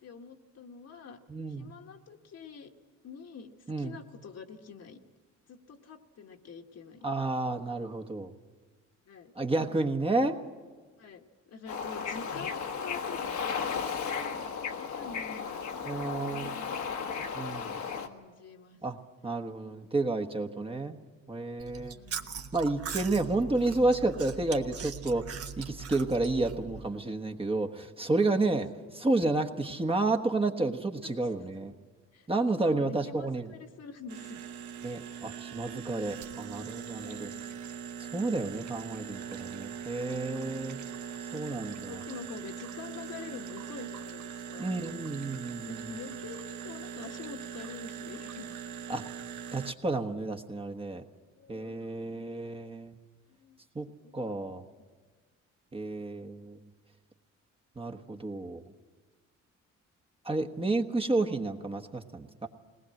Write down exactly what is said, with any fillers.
て思ったのは、うん。暇な時に好きなうん。ことができない。ずっと立ってなきゃいけない。ああ、なるほど。はい。あ、逆にね。はい。だからこう、時間が結構楽にうーん。うん。感じますあ、ね。なるほどね。手が空いちゃうとね。へえ。ま、一見ね、ほんとに忙しかったら手が空いてちょっと息つけるからいいやと思うかもしれないけど、それがね、そうじゃなくて暇とかなっちゃうとちょっと違うよね。何のためにそうで、暇私ここにいる疲れするんですよ。ね、あ、暇疲れ。あ、なるほどなるほど。そうだよね、考えてみたらね。へえ、そうなんだ。飛行機のおかげで時間流れるの遅いじゃないですか。うんうんうんうんうんうん。余計にこうなんか足も疲れるし。あ、立ちっぱだもんね、だってね、あれね。へえ、そっか。ええ、なるほど。あれ、メイク商品なんかも扱ってたんですか？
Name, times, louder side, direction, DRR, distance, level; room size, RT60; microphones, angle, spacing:
voice 1, 0.0-1.2 1.5-2.7 3.0-3.5 3.8-5.0 5.5-7.1 9.0-9.9 11.0-14.3 14.6-15.6 16.1-17.2 17.9-18.8 19.2-19.3 21.9-22.3 27.0-27.1 28.2-28.6 32.1-32.3 32.6-34.4 37.0-37.4 40.0-40.3 41.3-41.6 41.9-44.7 45.6-48.6 51.4-52.3 53.4-53.6 54.0-54.3, left 5 dB, 55° left, 4 dB, 1.5 m, -46 dB
voice 2, 1.3-1.7 3.7-3.9 7.0-8.3 9.4-10.4 15.8-16.6 17.3-17.8 18.8-21.0 21.3-22.0 22.5-31.7 32.3-33.5 34.8-37.3 38.1-40.8 41.3-42.0 44.6-45.9 48.9-49.0 49.5-51.0 51.5-53.0 53.7-53.9 54.1-54.6 55.7-56.6 57.8-58.6 60.2-62.5, right 2 dB, 20° right, 2 dB, 1.2 m, -31 dB
Bird / Ocean, 11.7-18.1, left 6 dB, 70° left, 1.5 m, -35 dB
Chewing mastication, 21.6-26.9, right 6 dB, 50° right, 1.3 m, -41 dB
sound 1, 34.1-49.7, right 8 dB, 75° right, 1.0 m, -41 dB
20.5 x 19.0 x 7.7 m, 1.4 s
cardioid pair, 90°, 30 cm